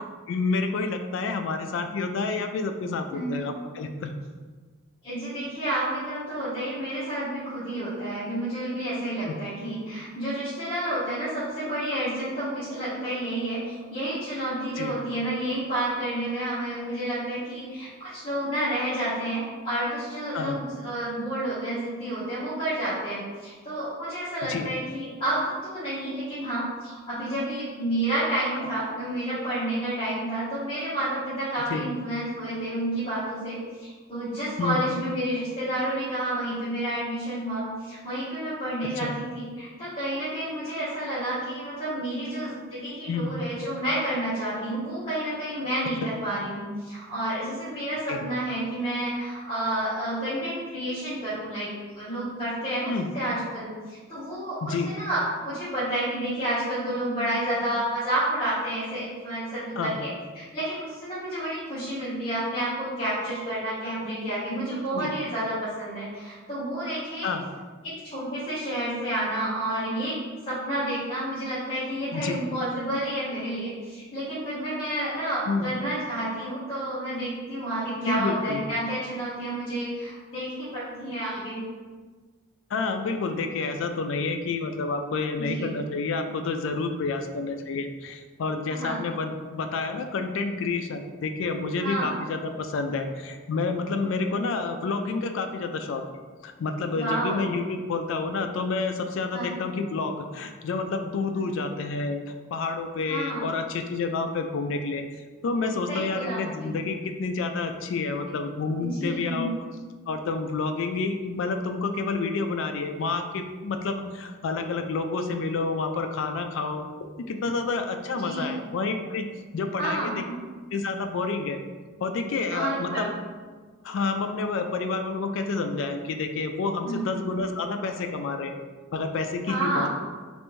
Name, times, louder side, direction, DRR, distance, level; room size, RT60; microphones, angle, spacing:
voice 1, 0.3-4.1 9.3-9.4 14.8-14.9 20.3-20.6 24.4-24.7 31.7-31.8 34.6-34.8 39.0-39.1 43.1-43.3 46.0-46.1 48.1-48.2 52.9-53.1 54.6-54.9 59.8-60.0 64.9-65.1 67.2-67.5 72.1-72.4 75.5-75.7 78.1-78.6 82.7-96.0 96.4-109.5 110.1-116.8 117.2-119.3 119.5-120.2 120.7-121.6 122.0-123.1 123.8-128.6 128.9-129.9, left 4 dB, 65° left, 6 dB, 0.3 m, -29 dB
voice 2, 5.0-51.7 51.9-67.3 67.8-70.2 70.4-81.6 85.3-85.7 88.7-89.0 91.8-92.1 96.9-97.4 99.3-99.5 103.1-103.4 105.9-106.7 108.8-109.5 118.1-118.5 119.8-120.3 122.5-123.1 126.8-127.1 129.5-129.9, right 1 dB, 25° left, -14 dB, 1.1 m, -30 dB
3.3 x 2.5 x 3.1 m, 1.4 s
head